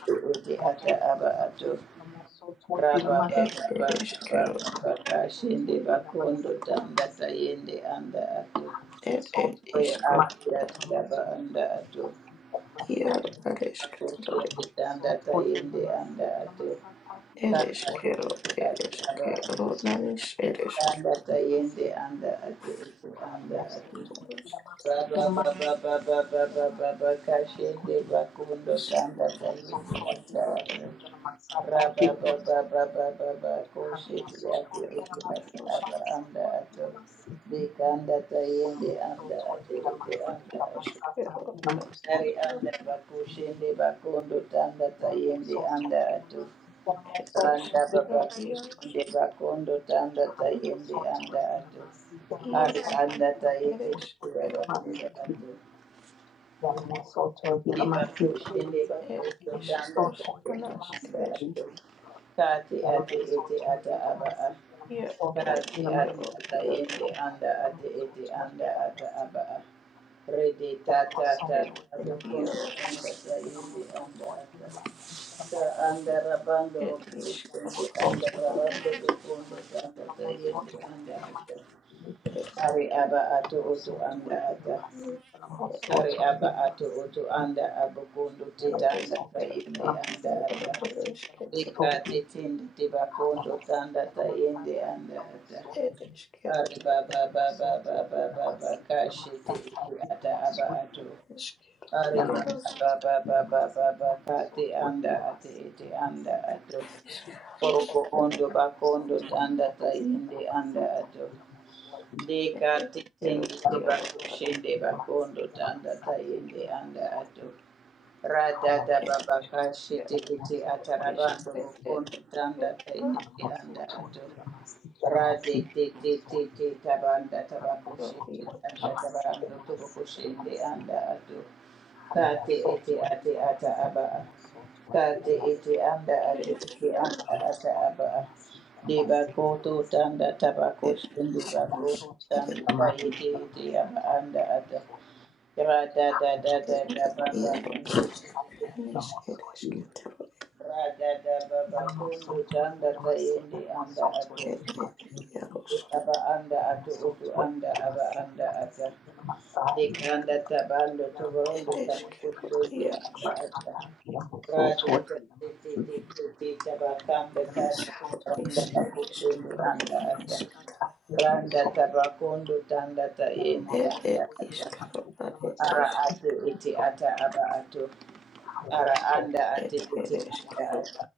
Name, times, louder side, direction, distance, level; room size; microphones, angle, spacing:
voice 1, 0.0-2.3 2.7-4.0 4.3-9.0 9.7-12.8 14.0-17.2 17.5-18.2 18.4-19.5 19.9-20.0 20.8-24.1 24.8-36.9 37.5-40.9 42.0-46.8 47.3-56.3 57.7-60.7 61.0-61.7 62.4-64.6 65.4-69.7 70.0-81.7 82.2-85.0 85.9-90.9 91.5-95.7 96.5-101.2 101.9-107.0 107.6-117.6 118.2-124.6 125.0-142.0 142.3-145.3 145.6-147.8 148.6-148.7 150.6-154.5 155.7-159.0 159.7-163.9 164.5-167.8 168.3-170.5 171.1-174.3 175.6-180.2 180.6-180.9, right 6 dB, 50° right, 0.3 m, -30 dB
voice 2, 2.4-2.8 3.1-3.3 9.4-9.5 10.1-10.3 12.8-12.9 25.3-25.4 31.5-31.9 35.2-35.3 41.0-41.1 41.6-41.8 47.1-47.5 52.5-52.6 54.7-54.8 56.6-58.0 60.0-60.1 61.4-61.5 62.8-63.0 65.2-65.3 65.8-66.0 74.3-74.4 78.0-78.1 81.3-81.4 82.0-82.1 85.9-86.0 89.8-89.9 91.8-91.9 95.7-95.8 99.8-99.9 102.2-102.4 111.9-112.2 113.6-113.8 123.9-124.1 125.0-125.1 128.9-129.0 132.6-132.7 142.7-142.9 149.6-149.7 151.9-152.0 159.5-159.8 164.1-164.2 164.6-165.0 165.8-165.9 179.2-179.3, left 10 dB, 90° left, 0.3 m, -28 dB
voice 3, 3.3-4.6 9.0-10.0 12.9-13.9 14.3-14.4 17.4-20.8 22.6-22.7 23.9-24.5 28.7-28.9 29.9-30.0 30.4-30.6 35.2-35.8 40.7-41.8 42.5-42.6 47.1-47.7 48.1-48.9 52.4-53.0 53.7-54.1 54.4-54.6 54.8-54.9 59.0-59.2 59.5-59.8 60.0-61.4 64.9-65.1 65.4-65.6 66.0-66.3 66.6-66.8 71.5-71.7 72.0-72.7 76.8-77.7 78.5-78.8 81.2-81.3 82.2-82.5 84.1-84.3 84.9-85.2 85.6-85.8 88.7-89.0 89.4-89.5 89.8-89.9 90.2-91.5 95.7-96.5 101.3-101.5 102.1-102.6 106.8-108.0 109.0-109.1 112.7-112.9 113.2-114.1 119.0-119.1 121.0-121.3 121.5-122.0 122.6-122.7 123.0-123.1 128.0-128.9 136.3-136.6 136.8-137.1 140.8-140.9 141.4-142.0 146.7-146.8 147.3-149.7 149.9-150.1 154.4-154.9 155.3-155.8 161.7-162.0 162.7-163.3 167.6-168.0 168.4-168.9 169.1-169.2 170.3-170.4 170.7-170.8 173.7-174.2 174.5-175.5 175.9-176.0 179.6-179.7 179.9-180.8, left 5 dB, 50° left, 0.7 m, -35 dB
3.1 x 2.7 x 2.7 m
cardioid pair, 90°, 0 cm